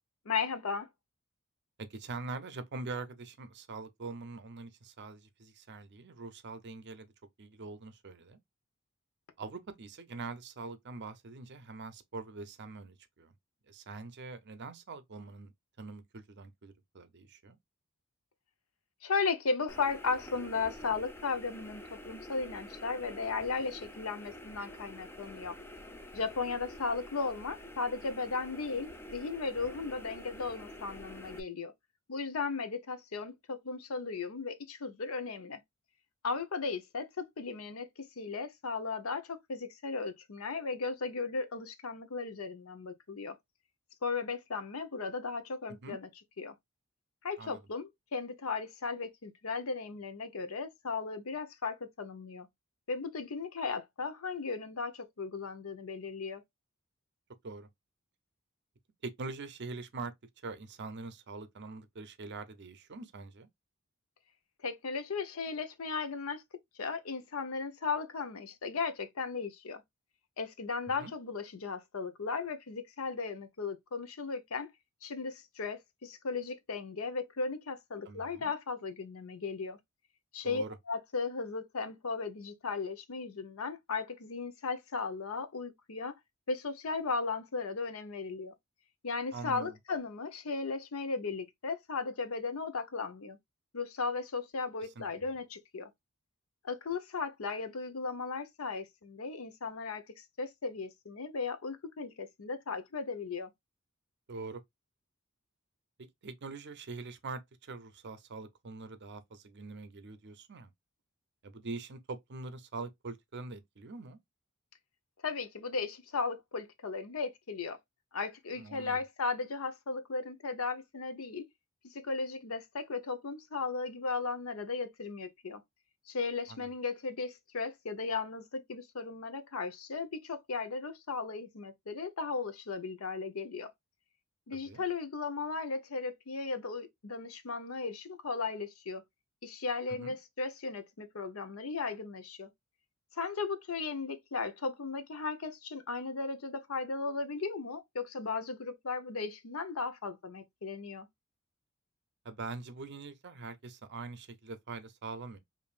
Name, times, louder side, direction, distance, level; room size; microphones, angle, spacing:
voice 1, 0.2-0.9 19.0-25.6 26.1-31.7 32.1-35.6 36.2-43.3 44.0-46.1 46.4-46.5 47.2-52.5 52.9-56.4 64.6-66.4 66.8-69.8 70.4-74.7 75.0-79.8 80.3-86.2 86.5-88.5 89.0-93.4 93.7-95.9 96.6-103.5 115.2-117.8 118.1-121.4 121.8-125.6 126.1-133.7 134.5-139.0 139.4-142.5 143.1-151.1, left 4 dB, 80° left, 0.7 m, -36 dB
voice 2, 1.8-7.1 7.4-8.4 9.4-13.3 13.7-15.5 15.8-17.6 45.8-46.0 47.4-47.6 57.4-57.7 59.0-60.1 60.4-63.5 71.0-71.1 78.0-78.5 80.4-80.8 89.3-89.8 94.8-95.1 104.3-104.6 106.0-110.7 111.4-114.2 118.6-119.0 126.5-126.7 134.7-134.8 139.9-140.1 152.2-155.4, right 3 dB, 55° right, 0.6 m, -43 dB
sound 1, 19.7-31.4, left 1 dB, 10° left, 0.6 m, -48 dB
5.2 x 2.6 x 2.3 m
head